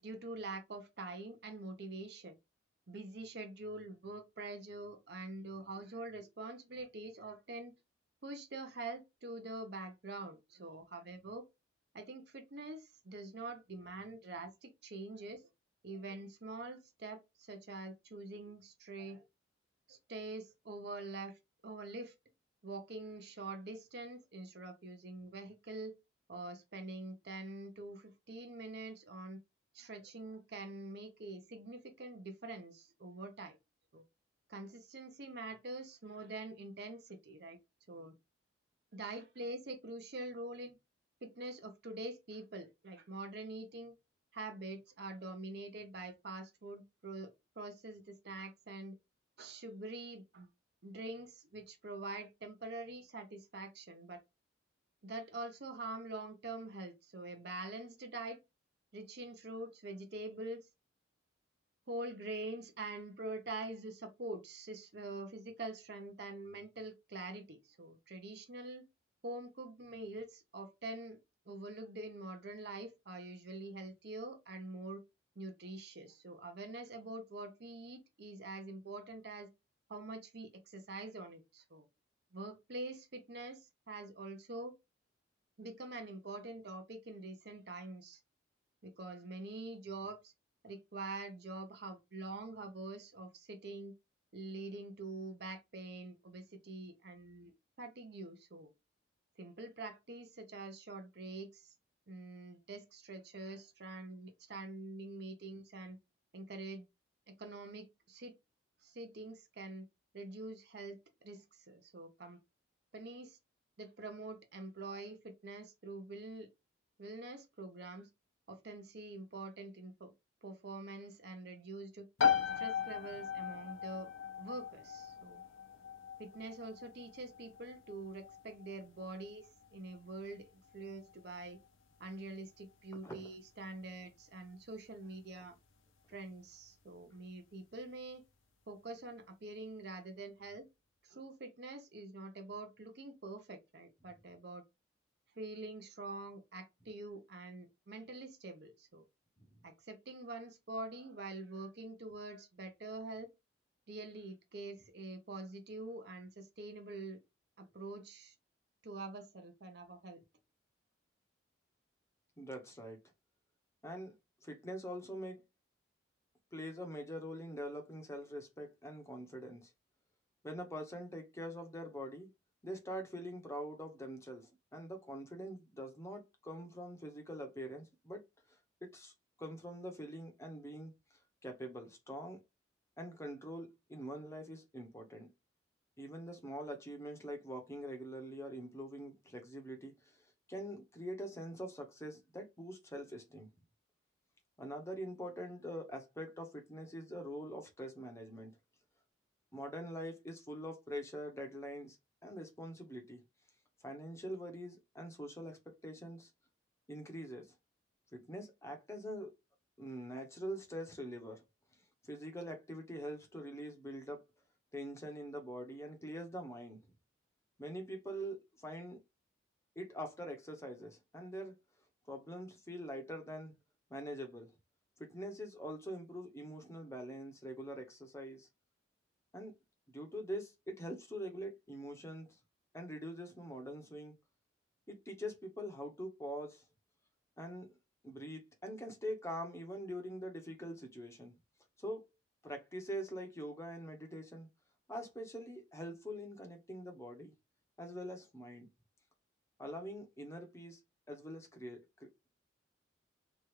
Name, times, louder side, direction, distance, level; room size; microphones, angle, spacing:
voice 1, 0.0-2.4 2.9-7.8 8.2-11.5 11.9-15.5 15.8-19.2 19.9-22.1 22.6-25.9 26.3-29.4 29.7-33.6 33.9-34.0 34.5-37.6 37.9-38.2 38.9-40.8 41.2-43.9 44.3-49.0 49.4-50.5 50.8-54.2 55.0-58.4 58.9-60.7 61.9-68.8 69.2-71.2 71.5-75.0 75.4-79.5 79.9-81.8 82.3-84.8 85.6-88.2 88.8-90.3 90.6-94.0 94.3-98.7 99.4-101.7 102.1-106.0 106.3-106.9 107.3-108.4 108.8-109.9 110.1-112.4 112.9-113.4 113.8-116.5 117.0-118.1 118.5-120.1 120.4-122.1 122.5-124.1 124.4-125.4 126.2-129.5 129.7-130.5 130.7-131.6 132.0-135.5 136.1-138.2 138.7-140.7 141.0-144.6 145.4-149.0 149.6-153.3 153.9-157.2 157.6-158.3 158.8-160.2, right 2 dB, 55° right, 0.7 m, -45 dB
sound 1, 122.2-136.7, left 7 dB, 80° left, 0.6 m, -40 dB
voice 2, 162.4-163.0 163.8-164.1 164.4-165.4 166.5-169.7 170.4-172.3 172.6-174.4 174.7-178.2 178.8-179.1 179.4-180.9 181.4-182.4 183.0-185.3 186.0-193.5 194.6-198.5 199.5-202.0 202.2-203.2 203.8-206.3 206.9-207.5 208.1-209.3 209.8-211.4 212.0-214.2 214.7-216.8 217.6-219.0 219.8-221.5 222.1-223.5 223.9-224.5 225.0-228.5 229.3-229.5 229.9-232.4 232.7-234.1 234.9-236.6 237.4-237.8 238.0-241.3 241.8-242.0 242.4-244.5 244.9-247.3 247.8-248.7 249.6-250.8 251.1-252.1, equal, 15° left, 0.7 m, -44 dB
2.9 x 2.4 x 3.1 m
head